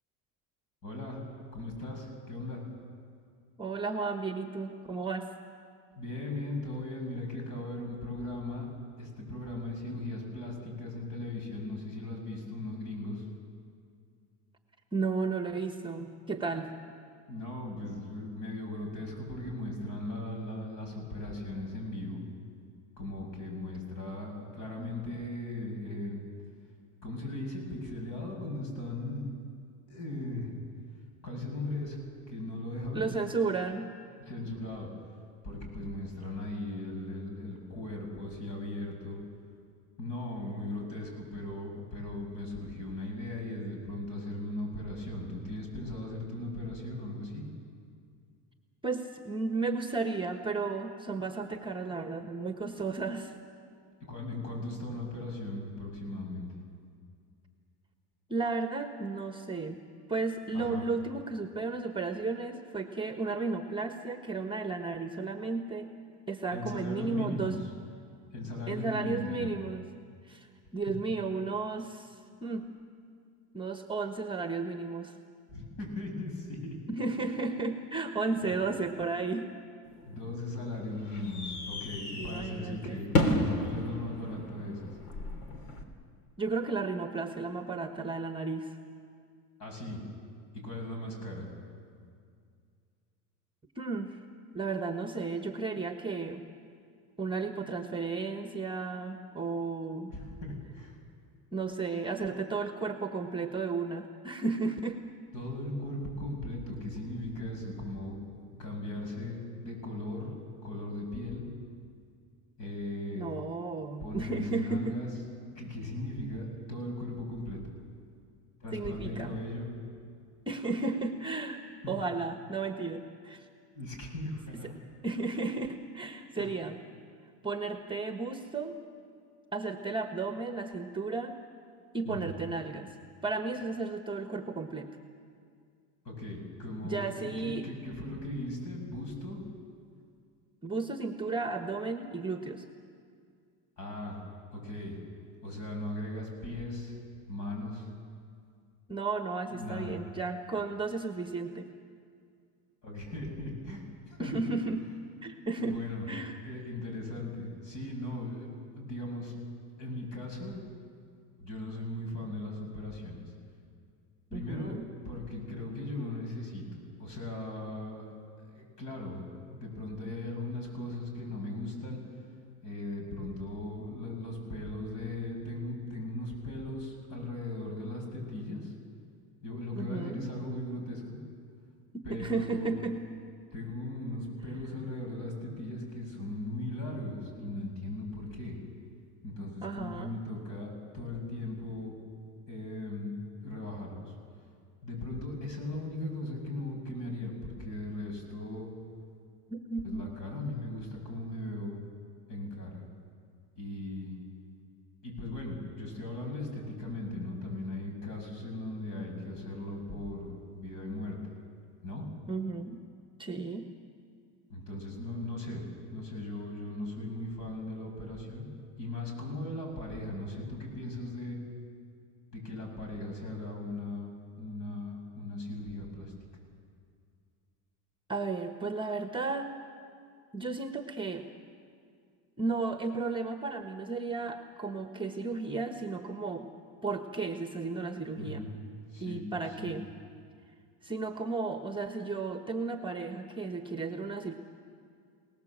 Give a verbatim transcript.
Hola, ¿cómo estás? ¿Qué onda? Hola Juan, bien, ¿y tú? ¿Cómo vas? Bien, bien, todo bien. Mira que acabo de ver un programa, este programa de cirugías plásticas en televisión, no sé si lo has visto, unos gringos. No, no lo he visto. ¿Qué tal? No, pues medio grotesco porque muestran la- la- las operaciones en vivo, como que muestra claramente, eh, ¿cómo se le dice? Pixeleado cuando están... eh, ¿cuál es el nombre de eso? Que no lo deja Lo ver. censuran. Censurado, porque pues muestran ahí el, el- el cuerpo así abierto. No, muy grotesco, pero, pero me surgió una idea y es de pronto hacerme una operación. ¿Tú tienes pensado hacerte una operación o algo así? Pues mm, me gustaría, pero son bastante caras, la verdad, muy costosas. ¿Cuán- ¿En cuánto está una operación aproximadamente? La verdad, no sé. Pues lo, Ajá. lo último que supe de unas operaciones fue que una rinoplastia, que era una de la nariz solamente, estaba En como en salarios mínimo dos, mínimos. En en salarios salarios mínimos, digo. mínimos. Dios mío, unos, mm, unos once salarios mínimos. Sí. Once, doce por ahí. doce salarios mínimos. Ok, ¿y para hacerse Imagínate. qué? ¿Cuál es la más barata de esas? Yo creo que la rinoplastia es la más barata, la de la nariz. Ah, sí. ¿Y cuál es la más cara? Hmm, la verdad no sé, yo creería que una lipotransferencia o no sé, hacerte todo el cuerpo completo de una. Todo el cuerpo completo, ¿qué significa eso? Como cambiarse de color, color de piel, eh, No, ponerse nalgas, ¿qué, ¿qué significa todo el cuerpo completo? Trasplante de significa. cabello. Ojalá, no mentira. Es que Se- ojalá. Sería ponerte busto, hacerte el abdomen, la cintura y ponerte Ujú. nalgas. Para mí eso es hacerse todo el cuerpo completo. Ok, Ya como, ¿qué, si qué, ¿qué fue lo que dijiste? ¿Busto? busto, cintura, abdomen y glúteos. Ah, ok. O sea, no agregas pies, manos, No, no, así está nada. bien. Ya con dos es suficiente. Ok. Bueno, eh, interesante. Sí, no, eh, digamos, en mi caso, yo no soy muy fan de las operaciones. Primero, Ujú. porque creo que yo no necesito. O sea, eh, claro, de pronto hay algunas cosas que no me gustan. eh, de pronto lo- los pelos de... Tengo, tengo unos pelos alrededor de las tetillas. Yo lo que voy a decir Ujú. es algo muy grotesco, pero tengo como unos pelos alrededor de las tetillas que son muy largos y no entiendo por qué. Entonces como que Ajá. me toca todo el tiempo em, rebajarlos. De pronto esa es la única cosa que no que me haría, porque de resto, pues la cara a mí me gusta cómo me veo en cara. Y, y pues bueno, yo estoy hablando estéticamente, ¿no? También hay casos en donde hay que hacerlo por vida y muerte, ¿no? Ujú. Sí. Entonces, no, no sé, no sé, yo, yo no soy muy fan de la operación. Y más como de la pareja, no sé, ¿tú qué piensas de, de que la pareja se haga una, una, una cirugía plástica? A ver, pues la verdad, yo siento que no, el problema para mí no sería como qué cirugía, sino como por qué se está haciendo la cirugía Ujú. y Sí, para sí. qué. Sino como, o sea, si yo tengo una pareja que se quiere hacer una cirugía,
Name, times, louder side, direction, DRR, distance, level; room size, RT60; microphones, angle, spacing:
voice 1, 0.8-1.2 1.5-2.6 5.9-8.7 9.0-13.3 17.3-22.2 23.0-26.2 27.0-29.3 29.9-30.5 31.2-33.0 34.3-34.9 35.4-39.2 40.0-47.4 54.1-56.5 60.5-60.8 66.5-67.6 68.3-69.5 75.5-76.8 78.4-78.5 80.1-84.9 89.6-90.0 90.5-91.5 100.1-101.0 105.3-108.2 108.6-110.3 110.6-111.4 112.6-113.3 114.0-115.1 115.5-117.6 118.6-119.7 121.8-121.9 123.7-124.7 126.4-126.5 132.1-132.3 136.0-139.4 143.8-144.2 144.5-145.0 145.4-147.0 147.3-147.9 149.5-149.9 152.8-154.3 155.6-156.1 156.4-158.5 158.8-159.4 159.8-160.5 161.4-163.2 164.3-164.8 165.0-169.2 169.5-172.0 172.6-178.7 179.4-181.0 182.0-182.8 183.5-188.6 189.2-192.0 192.5-193.1 193.4-194.0 194.8-198.7 199.8-201.8 202.3-202.8 203.6-204.2 205.0-211.2 211.8-212.0 214.5-218.5 218.8-221.4 222.3-224.1 224.4-226.1 238.2-238.5 238.9-239.2 239.6-239.7, left 2 dB, 55° left, 2 dB, 7.3 m, -38 dB
voice 2, 3.6-5.3 14.9-16.7 32.9-33.9 48.8-53.3 58.3-59.8 60.1-65.9 66.3-67.6 68.7-69.9 70.3-70.5 70.7-72.7 73.5-75.2 76.9-79.5 82.2-83.0 86.4-88.8 93.7-94.2 94.5-96.4 97.2-100.1 101.5-105.0 113.1-115.0 118.7-119.3 120.5-121.6 121.9-123.5 124.6-124.7 125.0-126.8 127.4-128.8 129.5-131.3 131.9-133.0 133.2-134.9 136.8-137.7 140.6-142.6 148.9-151.7 154.2-154.8 155.2-156.4 164.3-164.8 179.8-180.2 181.9-183.0 189.6-190.1 199.5-200.1 212.3-212.8 213.2-213.7 228.1-229.5 230.3-231.2 232.4-236.5 236.8-238.4 239.0-239.9 240.8-244.3, right 3 dB, 15° right, 6 dB, 1.2 m, -34 dB
sound 1, 79.8-85.8, left 1 dB, 70° left, 3.2 m, -33 dB
27.0 x 19.0 x 7.5 m, 2.2 s
supercardioid pair, 120°, 37 cm